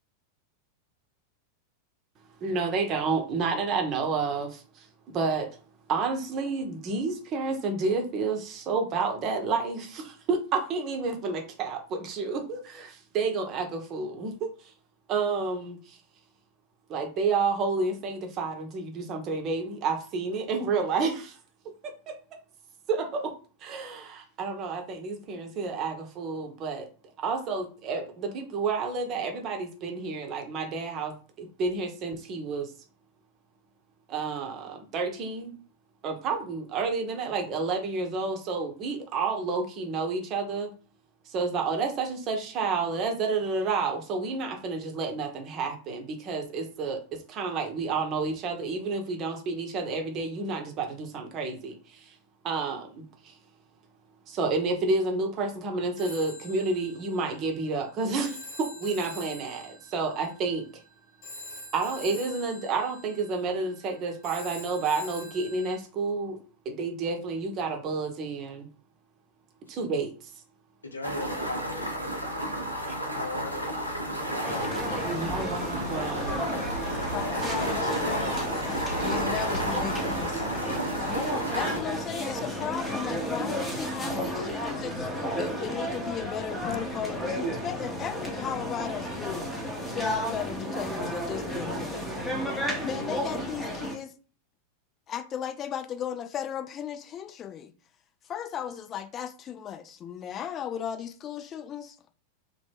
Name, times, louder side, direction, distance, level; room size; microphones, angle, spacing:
voice 1, 2.4-5.5 5.9-14.7 15.1-16.0 16.9-21.4 22.1-22.2 22.9-23.3 23.6-26.9 27.2-32.7 34.1-35.5 36.0-40.7 41.2-52.1 52.4-53.3 54.3-60.8 61.7-66.4 66.6-68.7 69.7-70.3 72.8-72.9 75.1-76.4, right 4 dB, 35° right, 0.7 m, -30 dB
Telephone, 56.0-65.8, left 1 dB, 45° left, 1.1 m, -45 dB
voice 2, 70.8-72.8 73.1-73.7 77.4-78.2 78.6-79.3, left 2 dB, 75° left, 0.6 m, -39 dB
sound 1, 71.0-81.8, equal, 90° right, 0.6 m, -31 dB
sound 2, 74.4-94.0, equal, ahead, 0.7 m, -33 dB
voice 3, 77.1-80.5 81.5-89.5 89.9-92.0 92.8-94.2 95.1-97.7 98.2-102.0, left 9 dB, 30° left, 0.3 m, -36 dB
2.9 x 2.1 x 3.3 m
figure-of-eight pair, 90°, 0 cm